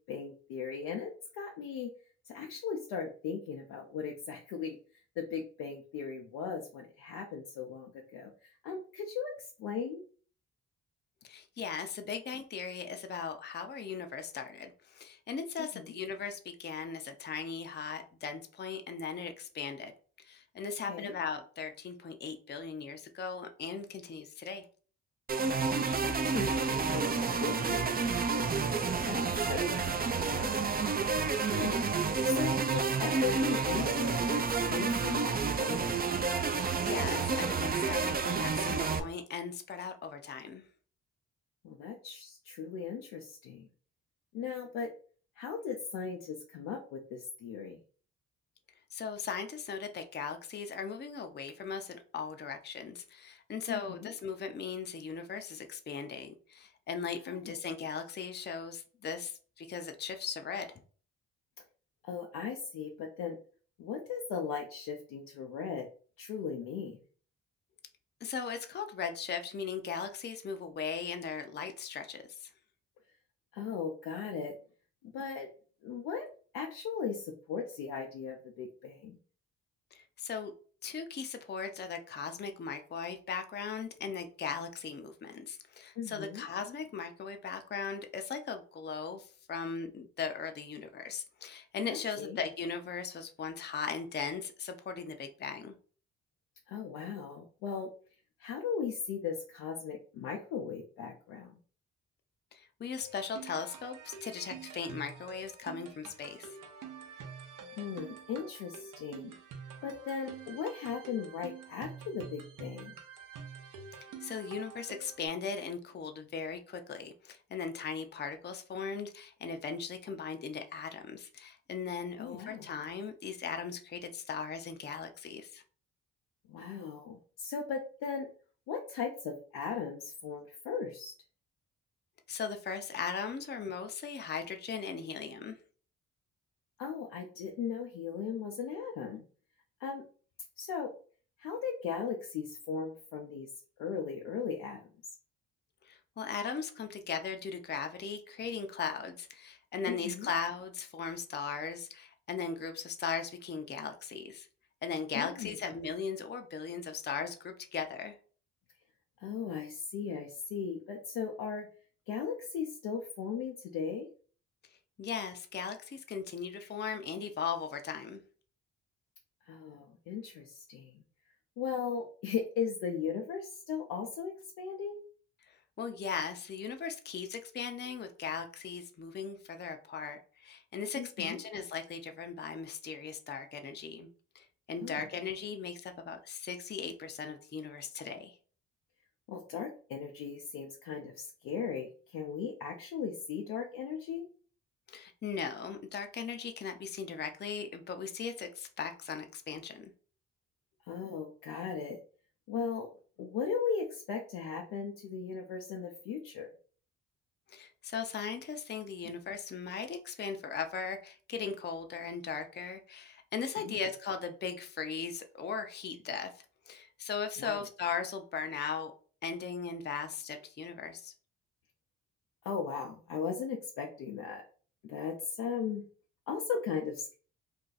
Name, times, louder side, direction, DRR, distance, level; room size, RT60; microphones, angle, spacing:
voice 1, 0.1-1.9 2.3-10.0 15.6-16.0 20.9-21.1 26.0-27.1 27.4-30.7 31.5-31.8 32.2-35.8 41.6-43.7 44.3-44.9 45.4-47.8 53.7-54.1 57.3-57.6 62.0-63.4 63.8-65.9 66.2-67.0 73.5-74.6 75.0-75.5 75.8-76.3 76.5-79.2 86.0-86.4 91.9-92.4 96.7-97.9 98.4-101.6 107.8-109.4 109.8-113.0 122.2-122.7 126.5-128.3 128.7-131.1 136.8-139.2 139.8-140.0 140.6-140.9 141.4-143.5 143.8-144.8 149.9-150.3 155.1-155.6 159.2-161.7 162.1-164.1 169.5-170.9 171.6-175.0 180.9-181.4 184.8-185.0 189.3-194.3 200.9-202.0 202.5-202.9 203.2-206.5 213.6-213.8 217.4-217.6 222.4-224.4 224.8-225.8 226.3-227.1, left 6 dB, 80° left, 1 dB, 0.6 m, -38 dB
voice 2, 11.2-19.9 20.2-24.7 36.6-40.6 48.9-60.8 68.2-72.5 79.9-80.5 80.8-95.8 102.5-106.6 114.2-125.6 132.3-135.6 145.8-154.5 154.8-158.2 165.0-168.2 175.5-184.1 184.3-188.4 194.9-199.9 207.5-218.9 219.2-221.1, left 6 dB, 30° left, 6 dB, 0.5 m, -38 dB
sound 1, 25.3-39.0, right 5 dB, 25° right, 0.5 m, -30 dB
sound 2, 103.0-115.3, right 6 dB, 65° right, 0.8 m, -48 dB
2.5 x 2.2 x 3.9 m, 0.41 s
supercardioid pair, 50°, 34 cm